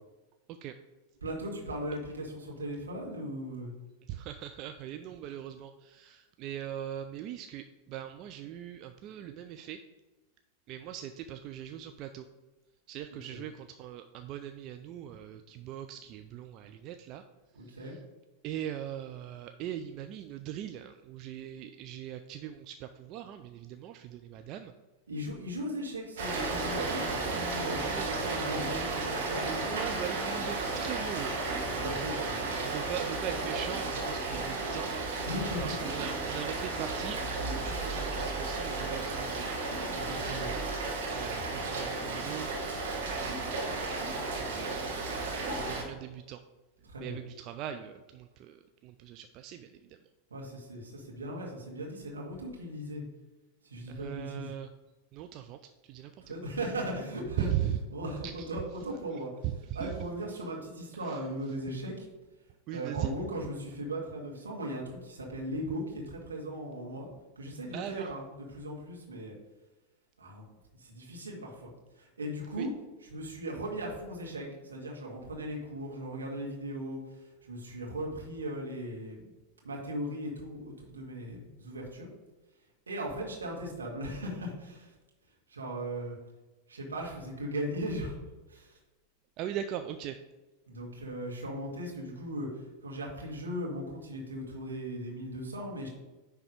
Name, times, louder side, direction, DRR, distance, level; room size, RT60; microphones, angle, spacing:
voice 1, 1.2-3.7 13.3-13.4 17.6-17.9 25.1-29.9 31.7-32.7 35.2-35.8 39.9-40.5 46.8-47.2 50.3-53.0 53.6-54.5 56.2-57.5 57.9-59.3 59.7-62.1 62.7-67.1 67.4-69.4 70.2-70.5 70.8-72.7 73.0-79.3 79.6-82.1 82.9-84.9 85.5-86.2 86.7-88.2 88.5-88.8 90.7-95.9, equal, 75° right, -1 dB, 1.8 m, -38 dB
voice 2, 4.1-9.8 10.7-12.2 12.9-17.2 17.6-18.0 18.4-24.7 27.8-28.3 29.6-31.3 32.4-34.9 35.6-39.5 41.1-42.5 43.1-44.0 44.3-44.8 45.5-46.4 47.0-50.0 53.9-54.7 55.1-56.1 57.4-57.8 58.2-58.5 59.4-60.0 61.0-61.2 62.7-63.1 67.7-68.1 72.6-72.7 89.4-90.2, right 11 dB, 40° right, 7 dB, 0.4 m, -40 dB
Rain, 26.2-45.8, right 3 dB, 55° right, 1.7 m, -33 dB
9.9 x 3.5 x 5.1 m, 1.1 s
figure-of-eight pair, 90°, 0 cm